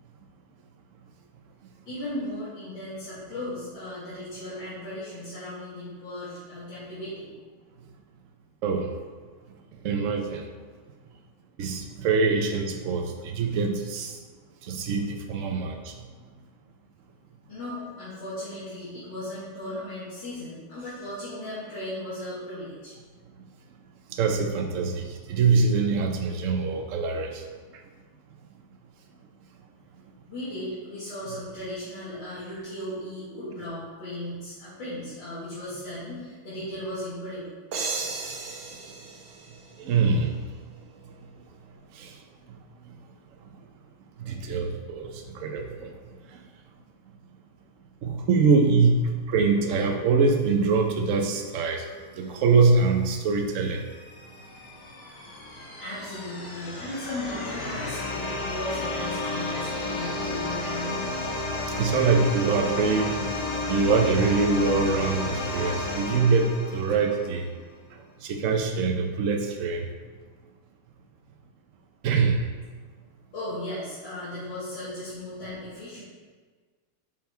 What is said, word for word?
Even more intense up close, uh, the ritual and tradition surrounding it were uh, captivating. Oh, I can imagine. It's very ancient sport. Did you get to, s- to see the former match? No, unfortunately, it wasn't tournament season, uh, but watching them train was a privilege. That's so fantastic. Did you visit any art museum or galleries? We did. We saw some traditional uh, ukiyo-e woodblock prints, uh, prints uh, which was stunning. The detail was incredible. Hmm, detail was incredible. Ukiyo-e print. I have always been drawn to that style, the colors and storytelling. Absolutely. And some artifacts too. It was a nice contrast to the usual pattern. It sounds like you are very, you had a really well-rounded experience. Did you get to ride the Chikanshi and the bullet train? Oh, yes, uh, that was such a smooth and efficient.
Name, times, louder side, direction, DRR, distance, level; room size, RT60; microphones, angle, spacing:
voice 1, 1.9-7.3 17.5-22.9 30.3-37.5 55.8-61.2 73.3-76.0, left 1 dB, 80° left, -12 dB, 2.5 m, -36 dB
voice 2, 8.6-8.9 9.8-10.5 11.6-14.2 14.6-15.9 24.1-27.4 39.8-40.5 41.1-41.2 41.9-42.2 42.5-42.6 42.8-42.9 44.2-45.9 46.3-46.4 48.0-51.9 52.1-53.8 61.7-67.5 67.9-69.9 72.0-72.5, right 4 dB, 60° right, 3 dB, 0.9 m, -24 dB
sound 1, 37.7-40.4, right 4 dB, 80° right, 1.6 m, -35 dB
sound 2, 53.5-67.3, left 2 dB, 55° left, 1.7 m, -32 dB
5.8 x 5.4 x 4.4 m, 1.5 s
omnidirectional pair, 2.0 m